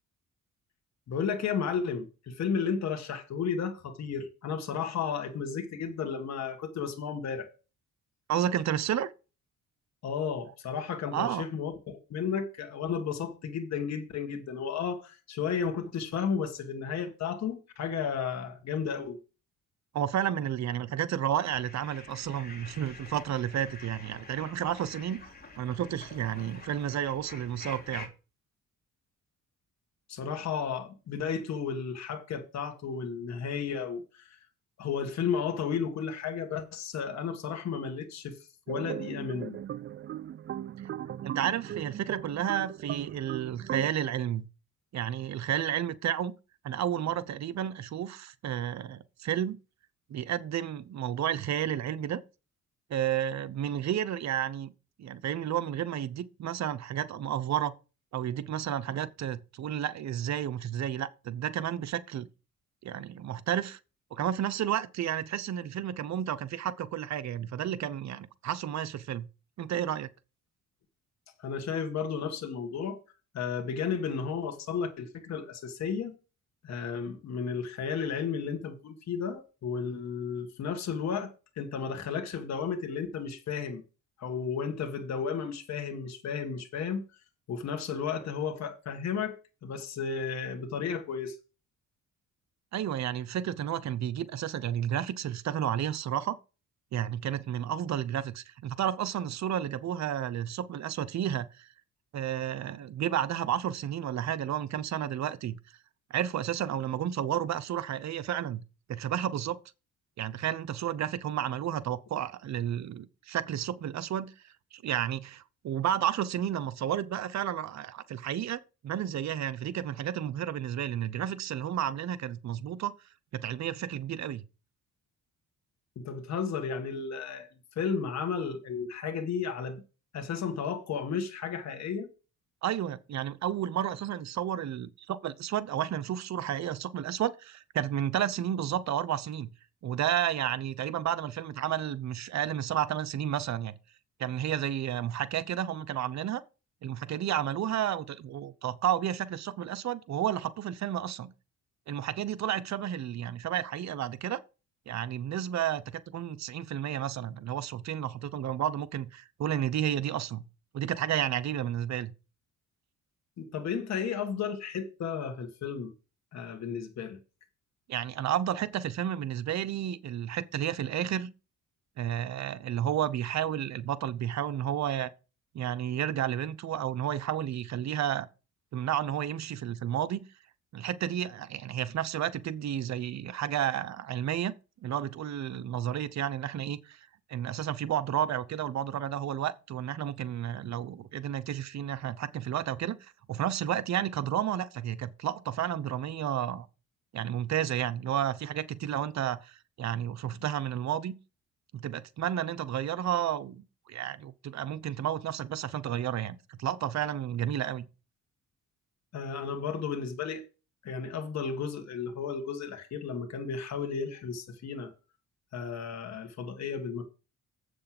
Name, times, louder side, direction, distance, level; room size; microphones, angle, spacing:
voice 1, 1.1-7.5 10.0-19.2 30.1-34.4 34.8-38.4 38.7-39.6 71.4-73.0 73.3-76.1 76.6-83.8 84.2-87.0 87.5-89.4 89.6-91.4 126.0-127.5 127.8-129.8 130.1-132.1 163.4-165.9 166.3-167.2 209.1-210.4 210.8-214.9 215.5-217.0, left 6 dB, 60° left, 1.8 m, -33 dB
voice 2, 8.3-9.1 11.1-11.5 19.9-25.2 25.6-28.1 41.2-44.5 44.9-46.3 46.6-49.6 50.1-52.2 52.9-54.7 55.0-57.7 58.1-62.3 62.8-63.8 64.1-69.3 69.6-70.1 92.7-96.4 96.9-101.7 102.1-105.6 106.1-108.6 108.9-109.6 110.2-114.3 114.7-122.9 123.3-124.4 132.6-139.5 139.8-143.7 144.2-146.4 146.8-151.3 151.9-154.4 154.9-160.5 160.7-162.1 167.9-171.3 172.0-175.1 175.5-178.3 178.7-180.2 180.7-184.5 184.8-187.0 187.3-196.7 197.1-201.2 201.7-203.6 203.9-207.8, right 10 dB, 65° right, 0.9 m, -31 dB
sound 1, 21.4-28.1, left 3 dB, 30° left, 2.9 m, -48 dB
sound 2, 38.7-43.9, right 11 dB, 40° right, 0.4 m, -38 dB
7.7 x 6.5 x 6.0 m
cardioid pair, 90°, 30 cm